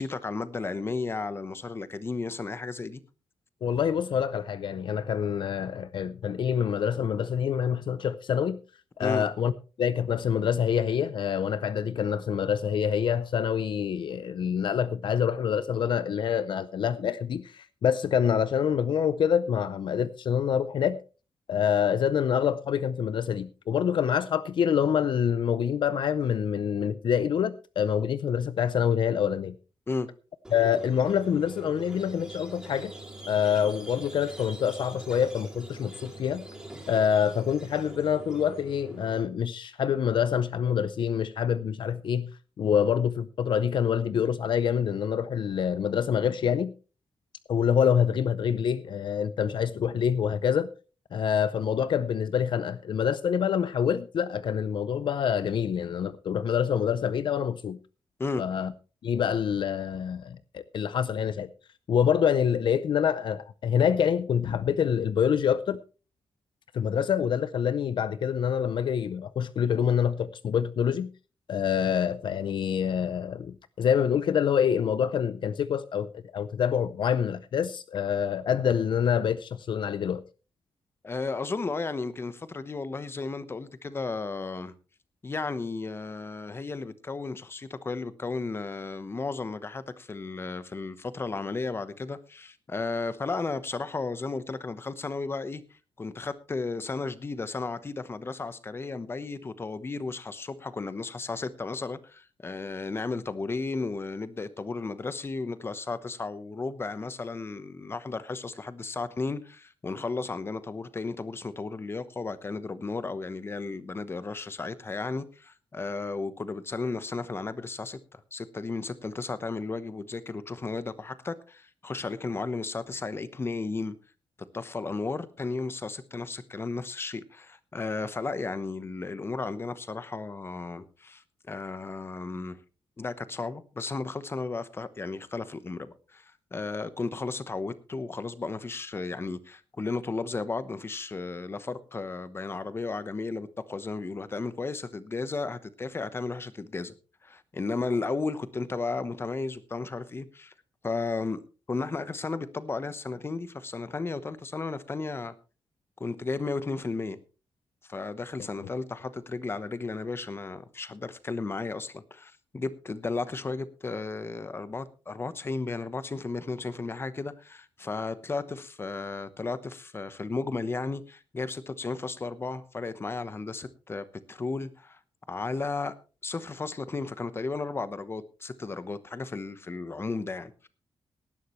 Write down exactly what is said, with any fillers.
تخطيطك على المادة العلمية على المسار الأكاديمي مثلا، أي حاجة زي دي؟ والله بص هقول لك على حاجه. يعني انا كان آه، تنقلي من مدرسه لمدرسه دي ما ما حصلتش غير في ثانوي. امم. آه، وانا في ابتدائي كانت نفس المدرسه هي هي، آه، وانا في اعدادي كان نفس المدرسه هي هي. في ثانوي النقله كنت عايز اروح المدرسه اللي انا اللي هي نقلت لها في الاخر دي، بس كان علشان المجموع وكده ما ما قدرتش ان انا اروح هناك. آه، زائد ان اغلب صحابي كان في المدرسه دي، وبرده كان معايا صحاب كتير اللي هم الموجودين بقى معايا من من من ابتدائي دولت، آه، موجودين في المدرسه بتاعت ثانوي اللي هي الاولانيه. امم. آه، المعامله في المدرسه الاولانيه دي ما كانتش الطف حاجه. آه، وبرضه كانت في منطقه صعبه شويه، فما كنتش مبسوط فيها. آه، فكنت حابب ان انا طول الوقت ايه، آه، مش حابب المدرسه، مش حابب المدرسين، مش حابب مش عارف ايه. وبرضه في الفتره دي كان والدي بيقرص عليا جامد ان انا اروح ال- المدرسه ما اغيبش يعني. واللي هو لو هتغيب هتغيب ليه؟ آه، انت مش عايز تروح ليه؟ وهكذا. آه، فالموضوع كان بالنسبه لي خنقه. المدرسه الثانيه بقى لما حولت، لا كان الموضوع بقى جميل، لان انا كنت بروح مدرسه ومدرسه بعيده وانا مبسوط. امم. فدي بقى ال- اللي حصل يعني ساعتها. وبرضه يعني لقيت ان انا هناك يعني كنت حبيت ال- البيولوجي اكتر في المدرسه، وده اللي خلاني بعد كده ان انا لما اجي اخش كليه علوم ان انا اختار قسم بايو تكنولوجي. آه فيعني آه زي ما بنقول كده اللي هو ايه، الموضوع كان كان سيكونس او او تتابع معين من الاحداث، آه ادى لان انا بقيت الشخص اللي انا عليه دلوقتي. آه، أظن أه يعني يمكن الفترة دي والله زي ما أنت قلت كده، يعني آه، هي اللي بتكون شخصيتك وهي اللي بتكون آه، معظم نجاحاتك في ال- في الفترة العملية بعد كده. آه، فلا أنا بصراحة زي ما قلت لك، أنا دخلت ثانوي بقى إيه، كنت خدت سنة جديدة، سنة عتيدة في مدرسة عسكرية، مبيت وطوابير، واصحى الصبح كنا بنصحى الساعة ستة مثلا، آه، نعمل طابورين ونبدأ الطابور المدرسي ونطلع الساعة تسعة وربع مثلا، نحضر حصص لحد الساعة اتنين، ونخلص عندنا طابور تاني، طابور اسمه طابور اللياقة، وبعد كده نضرب نار أو يعني اللي هي البنادق الرش ساعتها يعني. آه وكنا بنسلم نفسنا في العنابر الساعة ستة، ستة دي من ستة لتسعة تعمل الواجب وتذاكر وتشوف موادك وحاجتك، يخش عليك المعلم الساعة تسعة يلاقيك نايم، تتطفى الأنوار، تاني يوم الساعة ستة نفس الكلام نفس الشيء. آه فلا يعني ال- الأمور عندنا بصراحة، آم، لا كانت صعبة. بس لما دخلت ثانوي بقى افت- يعني اختلف الأمر بقى. آه كنت خلاص اتعودت وخلاص بقى، ما فيش يعني، كلنا طلاب زي بعض، ما فيش آه لا فرق آه بين عربية وأعجمية إلا بالتقوى، زي ما بيقولوا، هتعمل كويس هتتجازى، هتتكافئ، هتعمل وحش هتتجازى. إنما الأول كنت أنت بقى متميز وبتاع مش عارف إيه. فكنا إحنا آخر سنة بيطبق عليها السنتين دي، ففي سنة تانية وتالتة ثانوي أنا في تانية كنت جايب مية واتنين في المية. فداخل سنة تالتة حاطط رجل على رجل، أنا باشا، أنا مفيش حد عارف يتكلم معايا أصلا. جبت اتدلعت شوية، جبت آه، أربعة أربعة وتسعين بين أربعة وتسعين في المية اتنين وتسعين في المية حاجة كده. فطلعت في آه، طلعت في في المجمل يعني جايب ستة وتسعين فاصلة أربعة، فرقت معايا على هندسة آه، بترول على صفر فاصلة اتنين، فكانوا تقريبا أربع درجات ست درجات حاجة في ال- في العموم ده يعني.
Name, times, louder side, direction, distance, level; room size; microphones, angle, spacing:
voice 1, 0.0-3.0 9.0-9.3 29.9-30.1 58.2-58.4 81.0-84.7 85.2-123.9 124.5-132.6 133.0-146.9 147.2-150.5 150.8-155.3 156.0-157.2 157.8-175.0 175.3-175.9 176.2-180.7, left 3 dB, 25° left, 1.0 m, -34 dB
voice 2, 3.6-8.6 9.0-9.5 9.8-21.0 21.5-29.6 30.5-32.9 33.3-36.4 36.9-42.3 42.6-46.7 47.5-50.7 51.1-57.8 58.4-58.7 59.0-61.5 61.9-65.8 66.7-71.1 71.5-80.2 158.6-158.7, left 8 dB, 60° left, 0.5 m, -26 dB
Squeak, 30.4-39.2, right 1 dB, 5° right, 4.3 m, -43 dB
18.0 x 11.5 x 3.1 m
wide cardioid pair, 155°, 9 cm